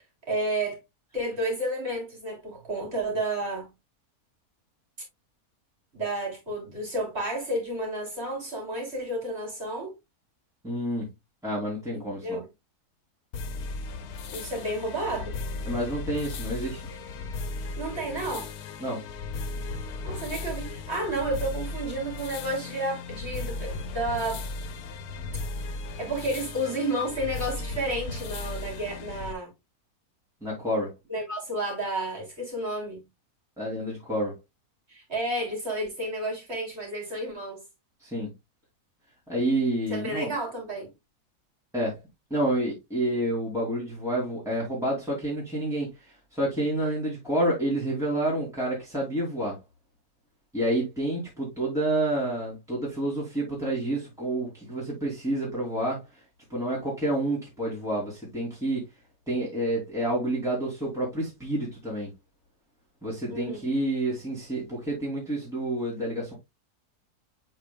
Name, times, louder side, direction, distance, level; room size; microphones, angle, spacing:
voice 1, 0.3-0.8 1.1-3.7 5.9-9.9 11.9-12.5 14.3-15.4 17.8-18.5 20.0-24.5 26.0-29.5 31.1-33.0 34.9-37.6 39.9-40.9 63.3-63.6, right 1 dB, 45° right, 4.1 m, -31 dB
voice 2, 10.6-11.1 11.4-12.4 15.7-16.8 18.8-19.0 30.4-30.9 33.6-34.3 38.0-38.3 39.3-40.3 41.7-42.0 42.3-49.6 50.5-56.2 56.5-58.8 59.3-62.1 63.0-66.3, right 1 dB, ahead, 2.8 m, -29 dB
sound 1, 13.3-29.3, left 3 dB, 80° left, 1.3 m, -36 dB
8.3 x 5.4 x 2.3 m
omnidirectional pair, 1.6 m